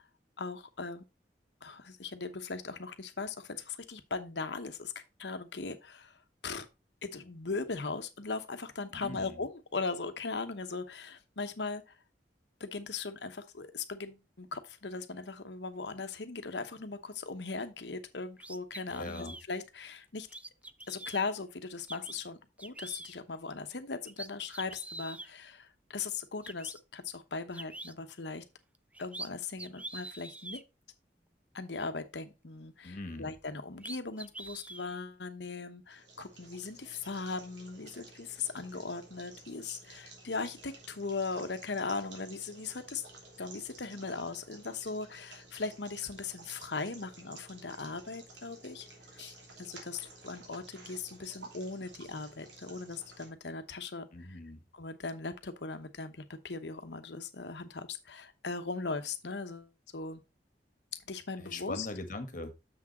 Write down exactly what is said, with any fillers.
Auch, ähm, was weiß ich, an dem du vielleicht auch noch nicht warst, auch wenn's was richtig Banales ist, keine Ahnung, geh in so 'n Möbelhaus und lauf einfach da 'n paarmal Mhm. rum oder so, keine Ahnung. Also, manchmal beginnt es schon einfach so es beginnt im Kopf, ne, dass man einfach mal woanders hingeht oder einfach nur mal kurz umhergeht irgendwo, keine Ahnung, weiß Ja. nicht, vielleicht nicht also klar, so wie du das machst, ist schon gut, dass du dich auch mal woanders hinsetzt und dann da schreibst, aber das ist gut und das kannst du auch beibehalten, aber vielleicht irgendwo anders hingehen und mal vielleicht nicht an die Arbeit denken, Mhm. vielleicht deine Umgebung ganz bewusst wahrnehmen, gucken, wie sind die Farben, wie sind wie ist es angeordnet, wie ist die Architektur oder keine Ahnung, oder wie ist wie ist heute das Wetter, wie sieht der Himmel aus? Einfach so vielleicht mal dich so 'n bisschen frei machen auch von der Arbeit, glaube ich. Also, dass du an Orte gehst, so 'n bisschen ohne die Arbeit, ne, ohne dass du da mit deiner Tasche Mhm. und mit deinem Laptop oder mit deinem Blatt Papier, wie auch immer du das, äh, handhabst, äh, rumläufst, ne? Also, so dich mal Ey, spannender bewusst Gedanke.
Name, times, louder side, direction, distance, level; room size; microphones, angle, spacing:
voice 1, 0.4-1.0 1.6-6.1 6.4-6.7 7.0-11.8 12.6-20.3 20.9-28.4 29.0-30.6 31.5-43.0 43.4-48.9 49.1-54.1 54.7-60.2 61.1-61.9, left 4 dB, 80° left, 1.1 m, -39 dB
voice 2, 8.9-9.4 18.9-19.4 32.8-33.3 54.1-54.6 61.4-62.5, left 2 dB, 50° left, 1.5 m, -41 dB
sound 1, 18.4-19.4 20.3-21.2 21.9-22.2 22.6-23.1 23.7-23.8 24.0-25.3 26.1-26.2 26.4-26.8 27.5-27.9 28.8-29.3 29.6-30.6 33.4-33.5 33.8-34.9, right 2 dB, 10° right, 0.3 m, -45 dB
sound 2, 35.9-53.3, right 2 dB, 85° right, 2.8 m, -53 dB
7.1 x 6.2 x 4.2 m
head